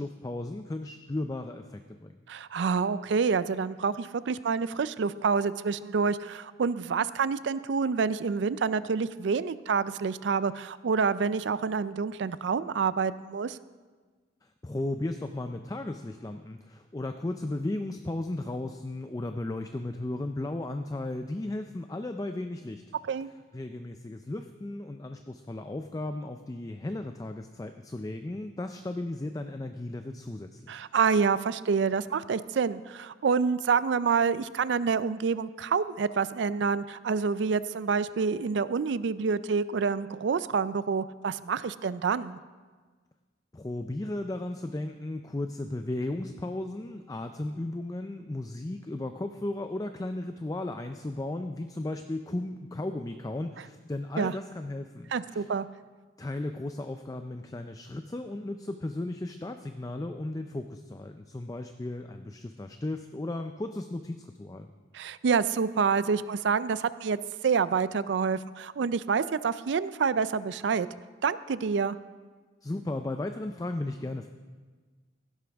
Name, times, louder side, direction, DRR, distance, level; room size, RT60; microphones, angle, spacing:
voice 1, 0.0-2.2 14.4-22.8 23.5-30.8 43.5-55.5 56.2-64.7 72.6-74.3, left 2 dB, 20° left, 7 dB, 0.4 m, -35 dB
voice 2, 2.3-13.6 23.1-23.3 30.7-42.4 54.2-54.3 55.1-55.7 64.9-67.2 67.4-70.9 71.2-72.0, right 5 dB, 65° right, 16 dB, 0.4 m, -27 dB
16.0 x 11.0 x 3.5 m, 1.4 s
head